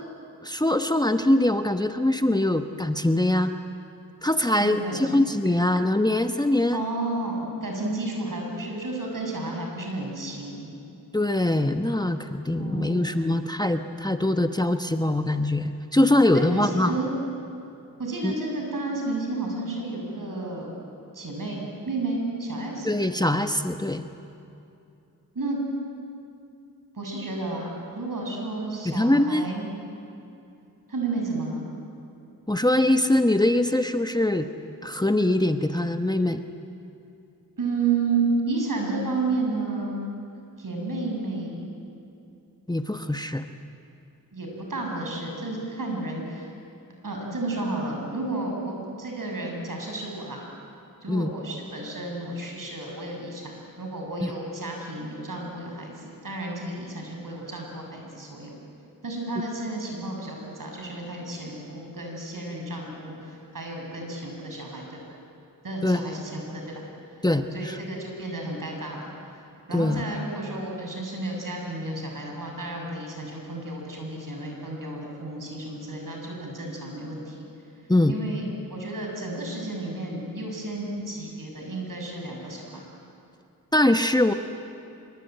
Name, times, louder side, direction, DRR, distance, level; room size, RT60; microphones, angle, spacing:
voice 1, 0.4-3.5 4.2-6.8 11.1-17.0 18.2-18.3 22.8-24.1 28.8-29.5 32.5-34.5 34.8-36.4 42.7-43.5 51.1-51.3 65.8-66.2 67.2-67.8 69.7-70.0 77.9-78.2 83.7-84.3, left 1 dB, 10° left, 7 dB, 1.1 m, -23 dB
voice 2, 4.6-5.0 6.7-10.7 12.6-13.1 16.3-17.1 18.0-20.7 21.1-22.9 25.4-25.6 27.0-29.6 30.9-31.6 37.6-40.0 40.6-41.8 44.3-46.5 47.0-50.5 51.0-53.5 53.8-58.6 59.0-65.0 65.6-66.7 67.5-69.1 69.7-77.5 78.1-82.8, right 2 dB, 65° right, 0 dB, 7.0 m, -32 dB
25.5 x 22.5 x 9.3 m, 2.7 s
wide cardioid pair, 70°, 35 cm